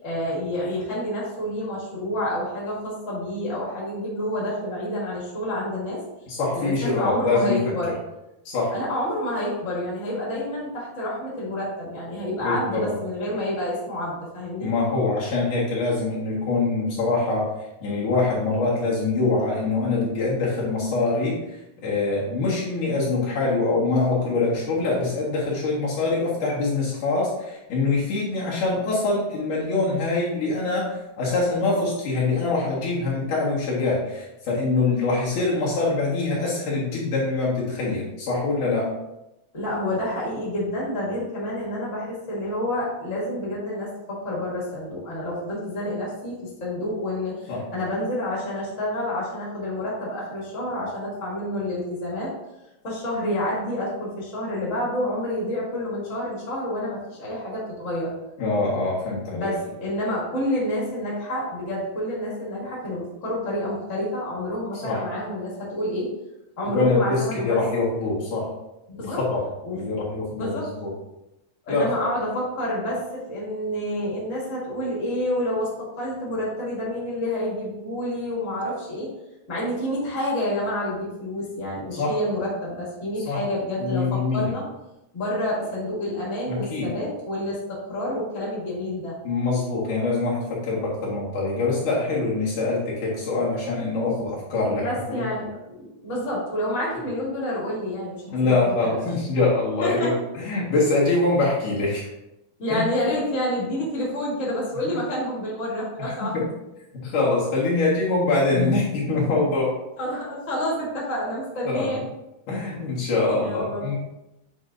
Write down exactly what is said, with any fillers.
آآ ي يخلّي نَفْسه ليه مشروع أو حاجة خاصة بيه أو حاجة تجيب له هو دَخْل بعيدًا عن الشغل عند الناس، صح في الإنسان ده شيء عمره ما لازم هيكبر. يفكّر، صح، لأ، عمره ما هيكبر، يعني هيبقى دايمًا تحت رحمة المُرتّب، يعني هيبقى عبد بس بالضبط. من غير ما يبقى اسمه عبد، فاهمني؟ ما هو عشان هيك لازم إنه يكون بصراحة، يعني الواحد مرات لازم يوعى إنه أنا بدي أدخر مصاري. آه، مش إني أزنق حالي أو ما أكل ولا أشرب، لا، بس أدخر شوية مصاري وأفتح بزنس خاص إنه يفيدني عشان أصل المليون هاي اللي أنا أساسا ما فزت فيها، اللي أنا راح أجيبها من تعبي وشقاي. فإنه اللي راح يصير المصاري بعديها أسهل جدا مما بتتخيل، صح ولا لا؟ لأ، هو ده حقيقي جدًا، ده غير كمان إن أنا باحس اللي هو لازم بجد الناس تفكّر برّه الصندوق، أنا لو فضلت زانق نفسي في الصندوق وإن صح. أنا بانزل عشان أشتغل، عشان آخُد المُرتّب آخر الشهر، عشان أدفع منّه الالتزامات، فالشهر يعدّي، أدخل في الشهر اللي بعده، عُمري يضيع كلّه من شهر لشهر وأنا ما فيش أي حاجة بتتغيّر. آه آه فهمت عليك. بس إنما كل الناس الناجحة بجد كل الناس الناجحة كانوا بيفكّروا بطريقة مختلفة، عمرهم ما فرق صح. معاهم الناس هتقول إيه، ولا عمرهم ما الريسك اعتمدوا اللي راح بس ياخذوه، صح. بالضبط، الخطر وف اللي راح ياخذوه، بالضبط. مزبوط. لا إنما أقعد أفكّر بس في إن الناس هتقول إيه، ولو استقلت مرتبي ده مين اللي هيجيبه لي وما أعرفش إيه، مع إن في مية حاجة يا جماعة بتجيب فلوس يعني مش هي صح. المرتب بس، في مية صح. حاجة بجد لو مية بالمية. فكّرنا برّه صندوق الأمان أكيد. والثبات والاستقرار والكلام الجميل ده. مزبوط، يعني لازم واحد يفكر بأكثر من طريقة. بس لا، حلو إني سألتك هيك سؤال عشان إنه أخذ أفكار بس لعندي. يعني بالضبط، ولو معاك المليون دولار قُل لي يعني مش لا هاسيبهم خلاص يعني. إن شاء الله يعني، بس أجيبهم بحكي لك. يعني يا ريت يعني ادّيني تليفون كده بس قُل لي مكانهم بالمرّة لو سمحت. خلاص خليني أجيبهم بعدين بنحكي في الموضوع. خلا خلاص اتفقنا، آه. مستنياك. إن شاء الله. يالّا باي.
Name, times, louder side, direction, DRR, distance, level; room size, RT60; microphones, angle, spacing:
voice 1, 0.0-6.0 6.5-7.9 8.7-14.7 39.5-52.3 52.8-58.1 59.3-66.1 66.6-67.6 68.9-69.2 69.6-69.8 70.4-70.7 71.7-79.1 79.5-84.6 85.1-89.2 94.7-99.0 99.8-100.2 102.6-106.3 110.0-112.0 113.2-114.0, left 1 dB, 25° left, -6 dB, 2.3 m, -28 dB
voice 2, 6.3-7.6 8.5-8.7 12.4-12.9 14.6-17.5 17.8-21.4 21.8-38.9 47.5-47.6 58.4-59.5 64.8-65.0 66.7-68.5 69.0-69.4 69.7-70.9 71.7-71.9 81.9-82.2 83.3-83.4 83.8-84.5 86.5-86.9 89.2-95.2 98.3-102.1 102.7-102.8 106.0-106.4 107.0-109.7 111.7-112.0 112.5-114.0, left 3 dB, 70° left, -6 dB, 3.0 m, -24 dB
8.3 x 5.4 x 2.6 m, 0.90 s
omnidirectional pair, 3.9 m